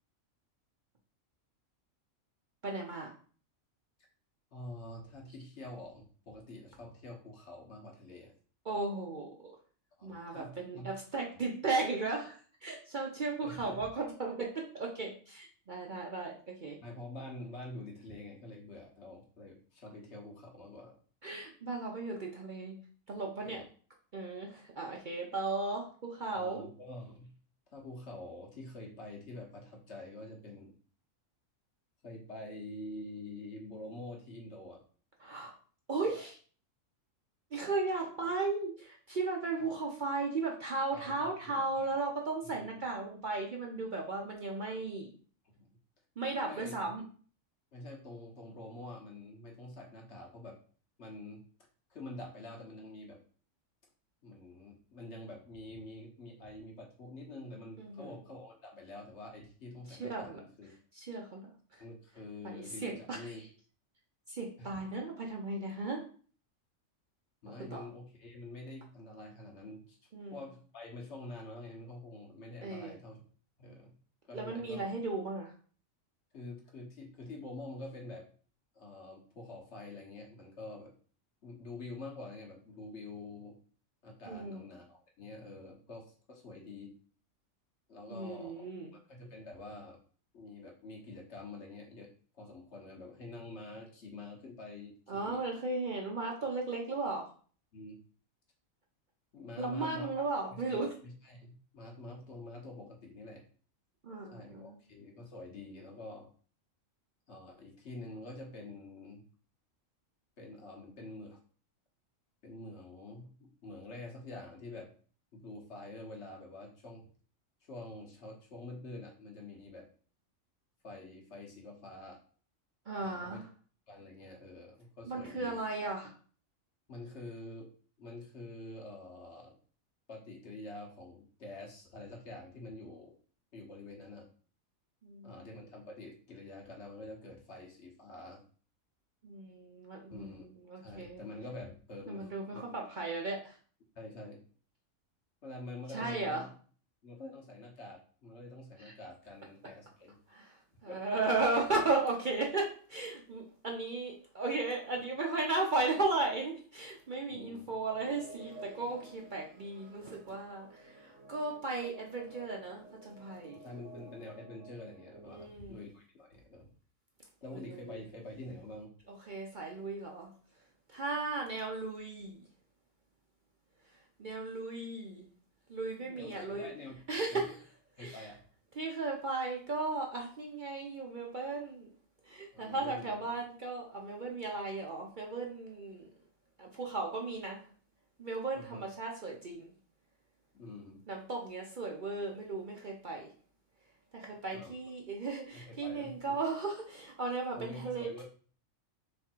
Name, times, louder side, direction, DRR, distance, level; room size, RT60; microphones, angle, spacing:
voice 1, 2.6-3.1 8.7-9.6 10.0-16.8 21.2-22.7 23.1-23.6 24.1-26.7 35.2-35.5 35.9-36.4 37.5-45.1 46.2-47.0 57.8-58.1 59.9-60.4 60.9-61.8 62.4-63.3 64.3-66.0 67.7-67.8 70.1-70.4 72.6-72.9 74.3-75.5 84.3-84.6 88.1-88.9 95.1-97.3 99.6-100.9 104.0-104.8 122.9-123.4 125.0-126.1 135.0-135.3 139.2-140.4 140.7-141.2 142.1-143.6 145.9-146.4 150.3-163.6 165.3-165.8 167.5-167.9 169.3-170.3 170.9-172.4 174.2-175.3 175.7-176.7 177.1-177.5 178.0-178.3 178.8-181.9 182.2-186.1 186.6-187.6 188.2-189.7 191.1-193.3 194.1-198.1, right 3 dB, 45° right, -1 dB, 0.7 m, -36 dB
voice 2, 4.5-8.3 10.0-10.9 13.4-13.8 16.8-21.0 23.4-23.7 26.3-27.3 27.7-30.7 32.0-34.8 40.9-41.9 42.4-42.8 45.6-45.7 46.3-46.7 47.7-50.6 51.0-51.4 51.9-53.2 54.2-60.7 61.8-63.4 64.6-64.8 67.4-70.0 70.3-73.2 73.6-73.9 74.3-74.9 76.3-78.3 78.7-80.9 81.4-83.6 84.0-87.0 87.9-88.7 89.1-90.0 90.3-92.1 92.3-95.5 96.4-96.5 96.9-97.0 97.7-98.0 99.3-100.1 100.5-103.4 104.3-106.3 107.3-109.2 110.4-111.4 112.4-114.9 115.3-117.1 117.6-119.9 120.8-122.2 123.0-123.5 123.9-125.6 126.9-127.7 128.0-129.6 130.1-133.2 133.5-134.3 135.2-138.4 140.1-140.5 140.8-142.9 143.9-144.4 145.4-146.5 147.0-150.2 150.9-151.0 157.3-157.8 163.5-166.7 167.4-168.9 176.0-177.0 177.3-177.5 178.0-178.4 182.5-183.2 188.5-188.9 190.5-191.0 194.5-194.7 195.5-196.4 197.5-198.2, left 2 dB, 60° left, 0 dB, 1.4 m, -47 dB
sound 1, 157.9-165.5, right 2 dB, 65° right, 1.2 m, -52 dB
3.5 x 3.2 x 4.4 m, 0.42 s
omnidirectional pair, 1.4 m